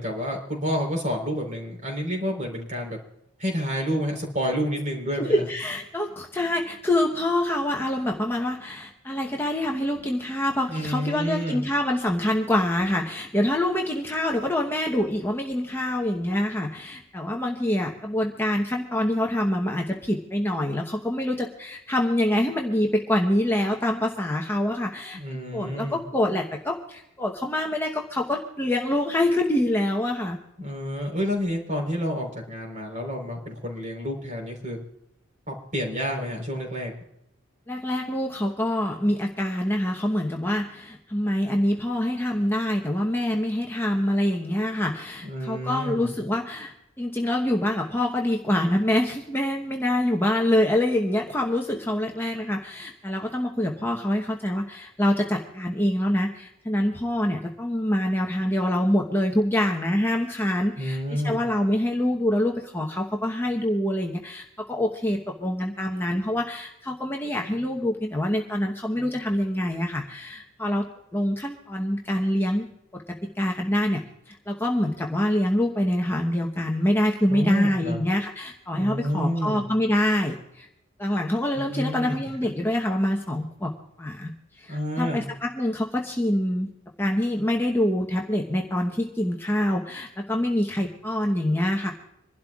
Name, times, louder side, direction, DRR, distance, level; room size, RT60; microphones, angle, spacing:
voice 1, 0.0-3.0 3.4-5.5 10.7-11.6 25.1-26.0 30.6-34.8 35.5-36.9 45.2-46.1 60.8-61.4 77.3-78.0 78.7-79.7 81.5-82.2 84.7-85.2, equal, 40° right, 1 dB, 4.1 m, -29 dB
voice 2, 5.2-25.2 25.5-30.4 37.7-70.8 71.1-72.7 72.9-73.0 73.4-74.0 74.3-80.7 81.0-83.7 84.0-84.3 84.6-86.7 87.0-91.9, left 1 dB, 10° left, 1 dB, 1.0 m, -25 dB
27.0 x 12.0 x 2.4 m, 0.86 s
head